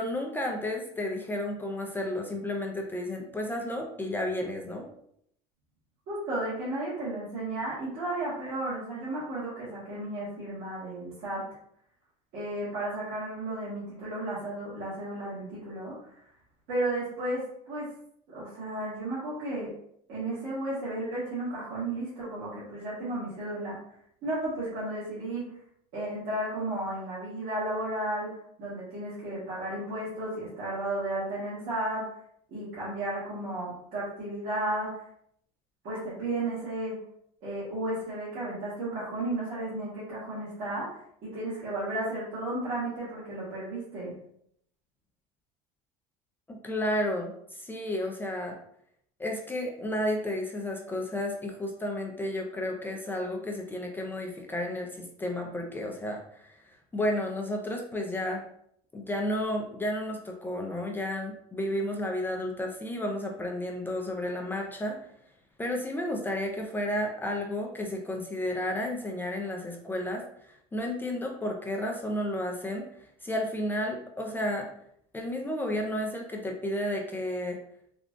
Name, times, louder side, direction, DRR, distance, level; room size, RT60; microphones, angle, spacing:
voice 1, 0.0-4.9 46.5-48.6 49.2-56.6 56.9-58.4 58.9-65.0 65.6-72.9 73.2-74.7 75.1-77.6, left 1 dB, 10° left, 1 dB, 0.4 m, -32 dB
voice 2, 6.1-11.4 12.3-16.1 16.7-17.9 18.3-19.7 20.1-23.8 24.2-25.5 25.9-28.3 28.6-32.0 32.5-35.0 35.8-37.0 37.4-44.1, right 1 dB, 60° right, -10 dB, 1.4 m, -33 dB
3.6 x 2.3 x 2.4 m, 0.69 s
cardioid pair, 135°, 18 cm